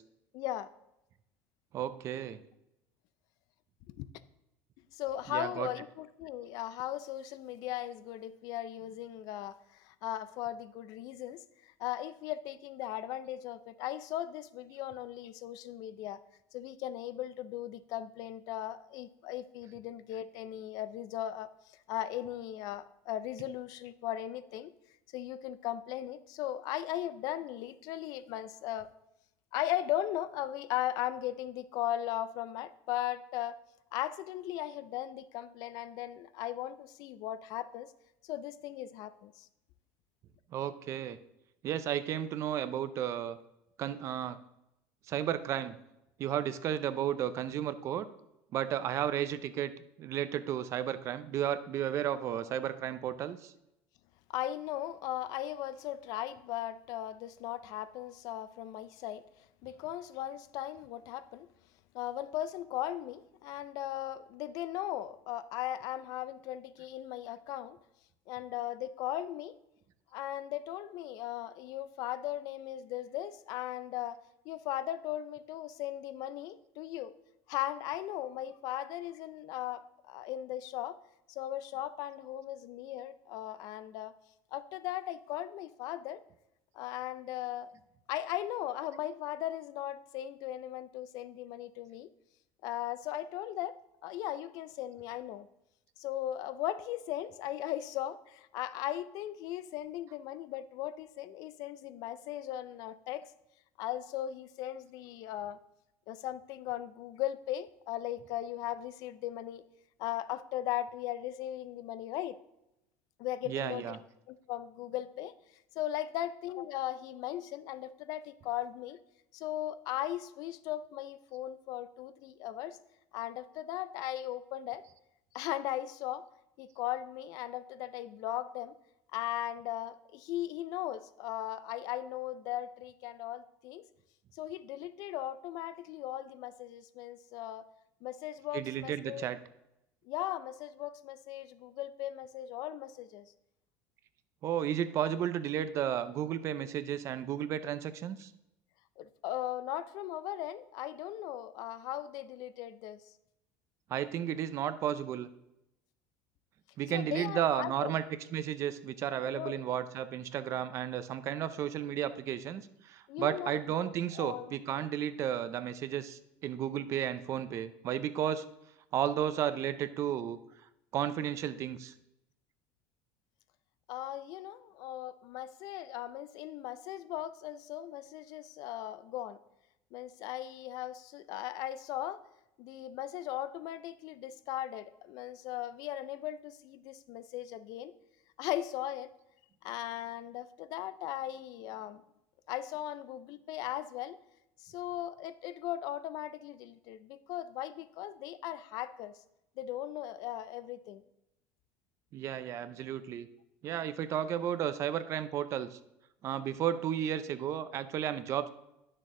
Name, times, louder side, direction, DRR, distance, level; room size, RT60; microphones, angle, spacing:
voice 1, 0.3-0.7 3.9-4.1 4.9-16.2 16.5-21.5 21.9-24.7 25.1-28.9 29.5-33.6 33.9-37.9 38.2-39.5 54.3-59.2 59.6-61.5 61.9-67.8 68.3-69.6 70.1-74.2 74.5-77.1 77.5-81.0 81.3-84.1 84.5-86.2 86.7-87.7 88.1-92.1 92.6-93.8 94.0-95.5 96.0-103.2 103.8-105.6 106.1-109.6 110.0-112.3 113.2-114.0 114.3-115.3 115.8-119.0 119.3-122.8 123.1-124.8 125.3-126.2 126.6-128.7 129.1-133.8 134.3-137.6 138.0-139.3 140.0-143.3 149.0-153.0 156.9-157.9 159.2-159.6 163.1-163.6 164.1-164.6 173.9-179.4 179.9-182.2 182.6-187.9 188.4-189.1 189.6-192.0 192.5-194.2 194.6-199.1 199.6-201.0, left 13 dB, 65° left, 16 dB, 0.5 m, -38 dB
voice 2, 1.7-2.4 5.3-5.7 40.5-41.2 41.6-43.4 43.8-44.4 45.1-45.8 46.2-48.1 48.5-49.7 50.0-53.5 113.5-114.0 138.5-139.4 144.4-148.3 153.9-155.3 156.8-158.0 158.3-168.4 168.9-170.4 170.9-171.9 202.1-203.3 203.6-205.8 206.2-208.5, right 10 dB, 45° right, 13 dB, 0.6 m, -33 dB
10.5 x 6.5 x 3.7 m, 0.87 s
cardioid pair, 140°, 7 cm